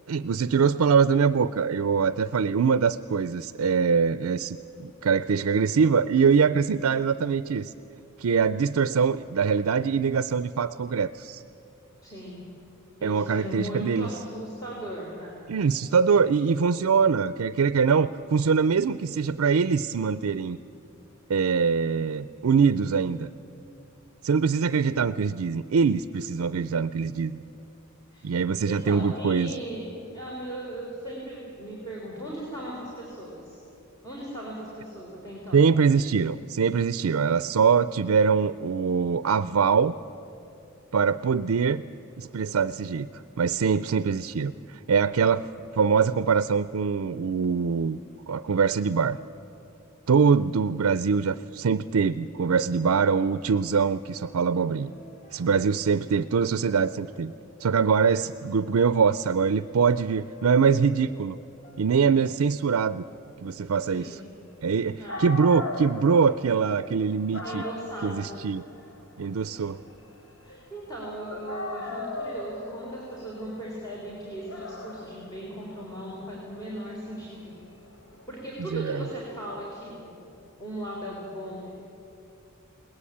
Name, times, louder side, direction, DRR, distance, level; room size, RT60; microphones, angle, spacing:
voice 1, 0.1-7.7 8.2-11.4 13.0-14.1 15.5-20.6 21.3-23.3 24.2-27.4 28.2-29.5 35.5-39.9 40.9-41.8 42.2-43.1 43.4-45.5 45.7-48.0 48.3-49.2 50.1-54.9 55.3-57.3 57.6-61.4 61.8-63.0 63.4-64.2 64.6-67.6 68.0-68.6 69.2-69.8 78.6-79.1, right 6 dB, 85° right, 14 dB, 0.5 m, -23 dB
voice 2, 12.0-12.4 13.0-15.4 28.1-28.3 28.7-33.6 34.0-35.7 63.9-64.2 65.0-65.2 67.4-68.3 70.4-77.5 78.3-80.1 80.6-81.7, right 1 dB, 15° left, -5 dB, 3.7 m, -37 dB
sound 1, 52.4-59.0 59.6-62.2, equal, 30° left, 3.9 m, -54 dB
Dog, 64.8-64.9 65.1-71.1 71.5-78.3, left 2 dB, 85° left, 3.7 m, -39 dB
21.5 x 18.5 x 8.6 m, 2.8 s
head